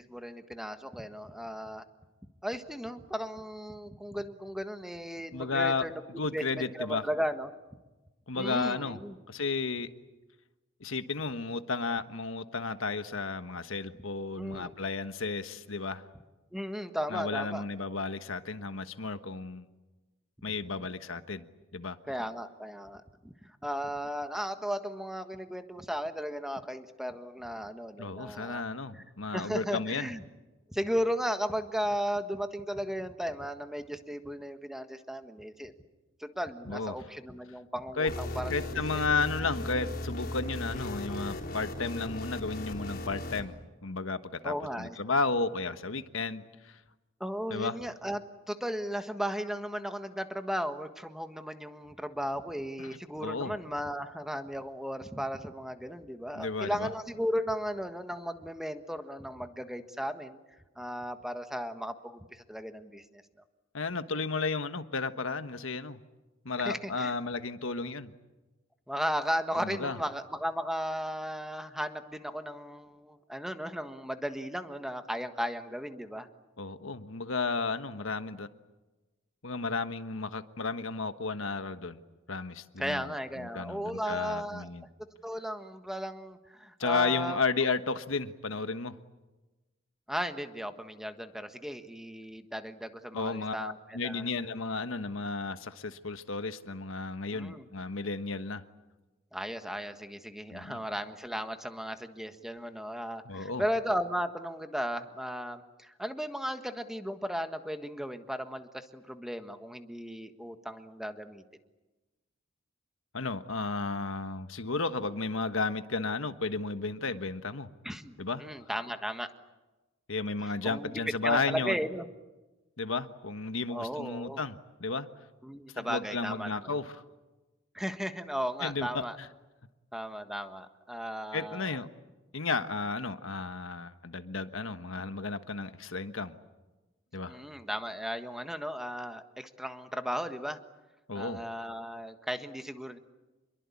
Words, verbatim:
mo rin ipinasok, eh, 'no? Ah, ayos din 'no, parang kung gan kung gano'n, eh, Kumbaga magre-return of good investment credit, ka 'di naman ba? talaga 'no? Kumbaga Mm, ano, mm. kasi isipin mo mangungutang nga mangungutang nga tayo sa mga cellphone, mga Hmm. appliances, 'di ba? Mm, Na tama, wala tama. namang naibabalik sa'tin, how much more kung may babalik sa'tin, 'di ba? Kaya nga, kaya nga. Ah, nakakatuwa 'tong mga kinukuwento mo sa'kin, talagang nakaka-inspire na ano 'no, Oo, na sana ano, ma-overcome mo 'yan. siguro nga kapagka dumating talaga yung time, ah, na medyo stable na yung finances namin, eh, si tutal nasa Oo. option naman yung Kahit pangungutang para sa kahit sa mga business. ano lang, kahit subukan niyo na ano, yung mga part-time lang muna, gawin niyo munang part-time. Kumbaga Oo pagkatapos nga, niyo eh. magtrabaho o kaya sa weekend, Oo, 'di ba? yun nga at tutal nasa bahay lang naman ako nagtatrabaho, work from home naman yung trabaho ko, eh, siguro Oo, naman marami akong oras para sa mga gano'n, 'di ba? 'di ba, 'di ba? Kailangan lang siguro ng ano 'no, ng magme-mentor 'no, ng magga-guide sa'min, ah, para sa makapag-umpisa talaga ng business 'no. Ay ano, tuloy mo lang yung ano, pera-parahan kasi ano, mara ah, malaking tulong 'yun. Makakaano ka rin 'no, Kumbaga maka baka makahanap din ako ng ano 'no, ng madali lang 'no, na kayang-kayang gawin, 'di ba? oo, kumbaga ano, marami da kumbaga maraming maka marami kang makukuha na aral do'n, promise, 'di mo Kaya nga, eh, kaya nga. mag-ano, Oo, do'n ka ah, tumingin. sa totoo lang parang, Tsaka yung ah R D R talks din, panoorin mo. ah, hindi, hindi ako pamilyar dun pero sige idadagdag ko sa mga Oo, mga listahan ko yan ano na din 'yan, ng mga ano, ng mga successful stories ng mga ngayon, mm, mga millennial na. ayos, ayos. Sige, sige. Ah, Mm, maraming salamat sa mga suggestion mo 'no, ah, oo. pero ito, ah, matanong kita, ah, ano ba yung mga alternatibong paraan na puwedeng gawin para malutas yung problema kung hindi utang yung gagamitin? Ano, ah, siguro kapag may mga gamit ka na ano, puwede mong ibenta, ibenta mo, 'di ba? Mm, tama, tama. Kaya may mga Kung junk ka diyan tipid sa ka na bahay talaga, niyo, eh, 'no? 'di ba? Kung hindi mo Oo, gustong oo. mangutang, 'di ba? Mm, Basta't 'wag sabagay kang tama naman. magnakaw, Oo nga, 'di ba? tama. Tama, tama. Kahit ano Ah, yu yun nga, ah, ano, ah, dagdag ano, mga maghanap ka ng extra income, 'di ba? mm, tama, ah, yung ano 'no, ah, ekstrang trabaho 'di ba? Oo, Ah, kahit hindi siguro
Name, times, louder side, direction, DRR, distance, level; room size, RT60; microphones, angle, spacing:
voice 1, 0.0-1.8 2.4-7.5 8.3-9.1 14.4-14.7 16.5-17.6 22.1-28.6 28.9-29.0 29.3-30.2 30.7-35.7 36.2-39.0 44.4-45.0 47.2-48.2 48.5-60.4 60.8-63.2 66.6-67.1 68.9-76.3 82.8-84.7 85.2-87.4 90.1-94.3 97.3-97.6 99.3-111.4 117.8-119.3 120.4-122.1 123.7-124.4 125.4-126.7 127.7-129.2 129.9-131.8 137.2-140.6 141.1-143.0, equal, ahead, 8 dB, 1.5 m, -36 dB
voice 2, 5.3-7.0 8.3-9.0 9.3-9.9 10.8-16.0 17.1-19.7 20.4-21.4 21.7-22.0 28.0-30.1 36.7-37.0 38.0-38.1 38.5-43.5 43.8-46.8 47.5-47.8 52.8-53.5 56.3-56.9 63.7-66.0 66.4-68.1 69.6-70.0 76.6-78.5 79.4-82.0 82.3-84.9 86.8-88.9 93.1-98.6 100.5-100.8 103.2-103.6 113.1-117.7 118.2-118.4 120.1-121.8 122.8-125.1 125.7-127.0 128.6-129.3 131.3-131.9 132.3-136.3 137.1-137.4 141.1-141.4, left 4 dB, 90° left, 10 dB, 1.3 m, -33 dB
sound 1, 38.1-43.4, left 1 dB, 50° left, 4.2 m, -37 dB
27.5 x 22.5 x 8.5 m, 1.1 s
head